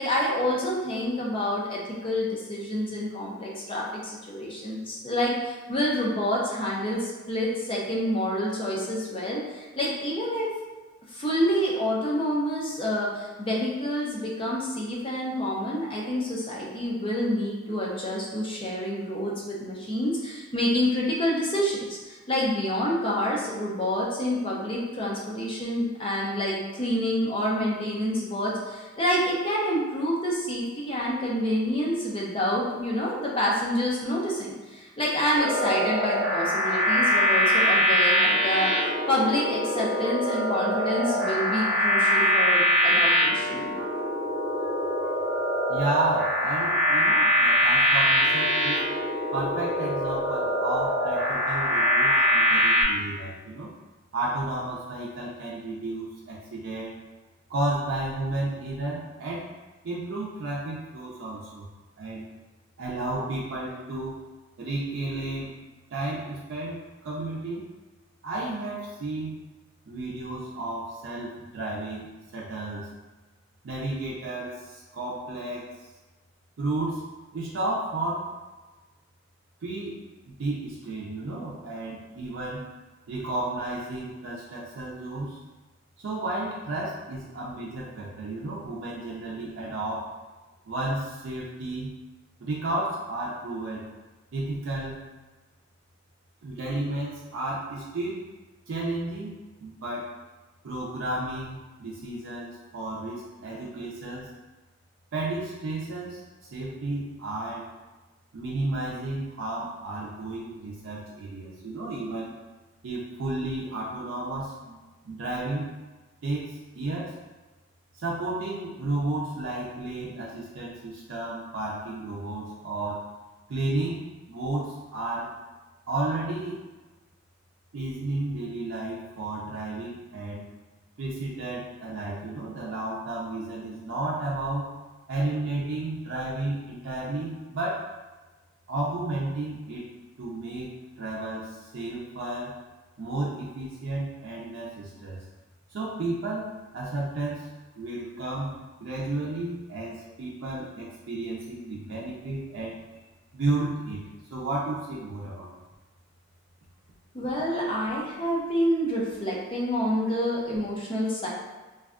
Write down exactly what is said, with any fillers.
I also think about ethical decisions in complex traffic situations. Like, will robots handle split second moral choices well? Like, even if fully autonomous uh, vehicles become safe and common, I think society will need to adjust to sharing roads with machines making critical decisions. Like beyond cars, robots in public transportation and like cleaning or maintenance bots, like it can improve the safety and convenience without you know the passengers noticing. Like I'm excited by the possibilities but also aware that the public acceptance and confidence will be crucial for adaptation. Yeah, and you know, the transformation is perfect example of practical robots entering daily life. You know, autonomous vehicle can reduce accident caused by human error and improve traffic flows also, and allow people to reclaim time spent commuting. I have seen videos of self-driving shuttles navigators, complex routes, stop for pedestrian, you know, and even recognizing construction zones. So while trust is a major factor, you know, women generally adopt once safety records are proven. Ethical dilemmas are still challenging, but programming decisions for risk educations pedestrians' safety and minimizing harm are going research areas. You know, even if fully autonomous driving takes years, supporting robots like lane assistance system, parking robots, or cleaning boats are already easing daily life for driving and precedent alike. You know, the long term vision is not about eliminating driving entirely, but augmenting it to make travel safer, more efficient, and less stress. So, people acceptance will come gradually as people experiencing the benefit and build it. So, what you say more about it? Well, I have been reflecting on the emotional side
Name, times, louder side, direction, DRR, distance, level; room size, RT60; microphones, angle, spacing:
voice 1, 0.0-10.5 11.1-43.7 157.1-161.3, equal, 25° left, -4 dB, 0.5 m, -28 dB
sound 1, 35.4-52.8, equal, 15° right, 0.7 m, -23 dB
voice 2, 44.5-45.2 45.7-48.9 49.3-53.7 54.1-57.0 57.5-59.5 59.8-61.7 62.0-62.2 62.8-64.2 64.6-65.5 65.9-67.6 68.2-69.4 69.9-72.9 73.6-75.9 76.6-77.0 77.3-78.3 79.6-82.7 83.1-85.4 86.0-90.1 90.7-91.9 92.4-93.9 94.3-95.0 96.4-98.3 98.7-100.1 100.6-104.3 105.1-107.7 108.3-112.3 112.8-115.7 116.2-117.1 117.9-123.0 123.5-125.3 125.9-126.6 127.7-130.4 131.0-134.7 135.1-137.9 138.7-139.9 140.2-142.6 143.0-145.2 145.7-147.5 147.8-148.5 148.8-153.0 153.3-154.0 154.3-155.5, right 2 dB, 80° right, -5 dB, 0.4 m, -32 dB
2.6 x 2.2 x 2.3 m, 1.2 s
head